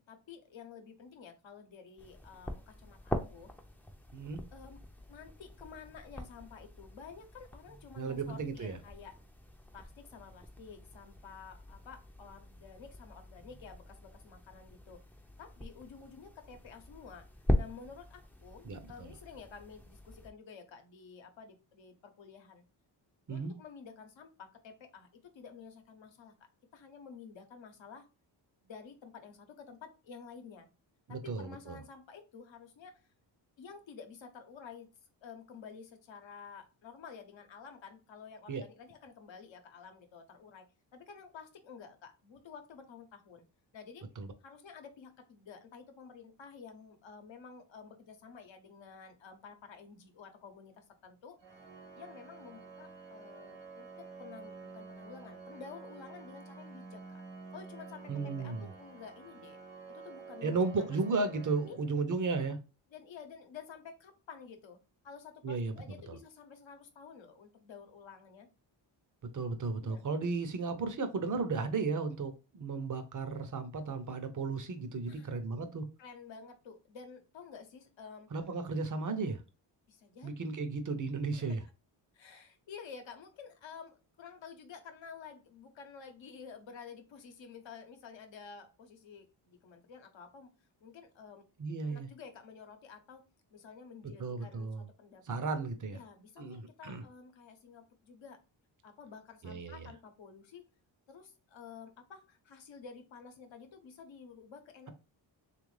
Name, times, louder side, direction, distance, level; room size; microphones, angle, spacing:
voice 1, 0.1-3.5 4.5-9.2 9.7-15.0 15.4-17.3 17.5-22.6 23.3-26.3 26.7-28.1 28.6-30.7 31.1-33.0 33.6-34.9 35.2-43.4 43.7-44.1 44.4-51.4 52.0-53.9 54.2-57.2 57.5-59.6 59.9-61.2 61.7-61.8 62.9-64.8 65.0-68.5 69.8-70.0 75.0-75.3 76.0-78.3 79.9-80.4 81.3-81.6 82.1-90.5 90.8-91.5 91.9-93.2 93.5-95.6 95.9-98.4 98.8-100.6 101.1-104.9, left 6 dB, 70° left, 0.9 m, -51 dB
sound 1, 2.0-20.3, left 1 dB, 5° left, 0.5 m, -41 dB
voice 2, 8.0-8.8 18.6-19.1 23.3-23.5 31.1-31.8 38.5-38.6 44.2-44.3 58.1-58.7 60.4-62.6 65.4-66.2 69.3-75.8 78.3-79.4 80.2-81.6 91.6-92.1 94.2-94.8 95.3-96.0 96.4-97.0 99.4-99.8, right 4 dB, 40° right, 0.7 m, -34 dB
Organ, 51.4-62.4, right 4 dB, 60° right, 1.1 m, -50 dB
3.2 x 2.5 x 3.2 m
cardioid pair, 70°, 48 cm